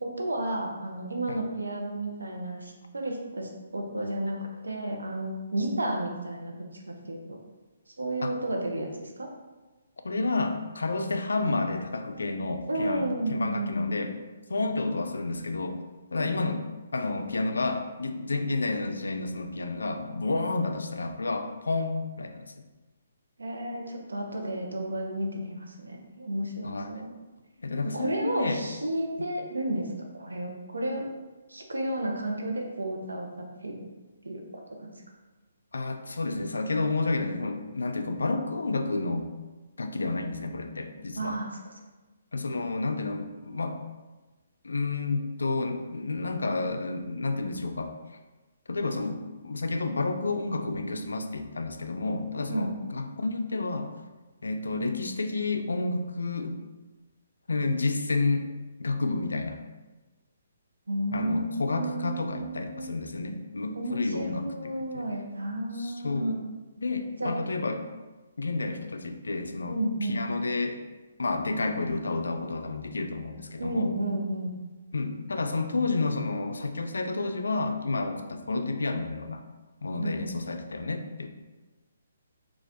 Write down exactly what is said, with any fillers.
音は、あの、今のピアノみたいなしっとりした音じゃなくて、あの、ギターみたいな、どっちかっていうと。そういう音あ、が出るやつですか？これは、かろうじてハンマーで叩く系のうピアノ、鍵盤楽器なのん。で、ストーンって音はするんですけど、ただ今の、あの、ピアノが、ぎ現現代の時代のそのピアノが、ボーンだとしたら、これはポーンくらいなんですよ。えー、ちょっと後で動画で見てみますね。面白はい。そう。えっと、なんかそれっこれをて、弾いてるんですか？これを。これを弾くような環境でこう歌を歌っているっていうことなんですか？あ、そうですね。先ほど申し上げたように、この、なんていうか、バロック音楽の楽器ではないんですね、これって、実は。ああ、そうそう。その、なんていうの、まあ、うーんと、なんか、なんていうんでしょうか。例えばその、先ほどバロック音楽を勉強してますって言ったんですけども、ただその、うん。学校によっては、えっと、歴史的音楽うん実践学部みたいな、うあの、古ん。楽科とか行ったりとかするんですよね。む面古い音楽って書いて。白い。ああ。そう。で、じゃあ、まあ、例えば、現代の人たちって、その、うんピアノうん。で、まあ、でかい声で歌を歌うことは多分できると思うんですけうんども、うんうん。うん。ただ、その当時の、その、作曲された当時は、今送ったフォルティピアノのようなもので演奏されてたよねって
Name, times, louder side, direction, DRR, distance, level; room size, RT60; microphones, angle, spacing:
voice 1, 0.0-7.4 8.0-9.3 12.7-14.0 16.2-16.3 23.4-27.1 27.9-29.9 30.1-31.1 31.5-33.3 33.6-33.8 34.2-34.9 41.1-41.7 52.5-52.7 60.9-62.9 63.7-66.4 67.2-67.4 69.7-70.3 73.6-74.5 80.0-80.2, right 1 dB, 75° right, 1 dB, 0.6 m, -32 dB
voice 2, 10.0-14.1 14.5-15.8 16.1-16.7 16.9-22.5 26.6-26.9 27.6-28.6 35.7-39.3 39.8-41.4 42.3-43.8 44.6-47.9 48.7-53.9 54.4-56.6 57.5-58.5 58.8-59.6 61.1-64.5 64.7-65.1 65.8-66.4 66.8-67.8 68.4-69.8 70.1-70.8 71.2-73.9 74.9-79.4 79.8-81.3, left 3 dB, 70° left, 6 dB, 0.3 m, -30 dB
4.0 x 2.3 x 2.7 m, 1.2 s
figure-of-eight pair, 135°, 0 cm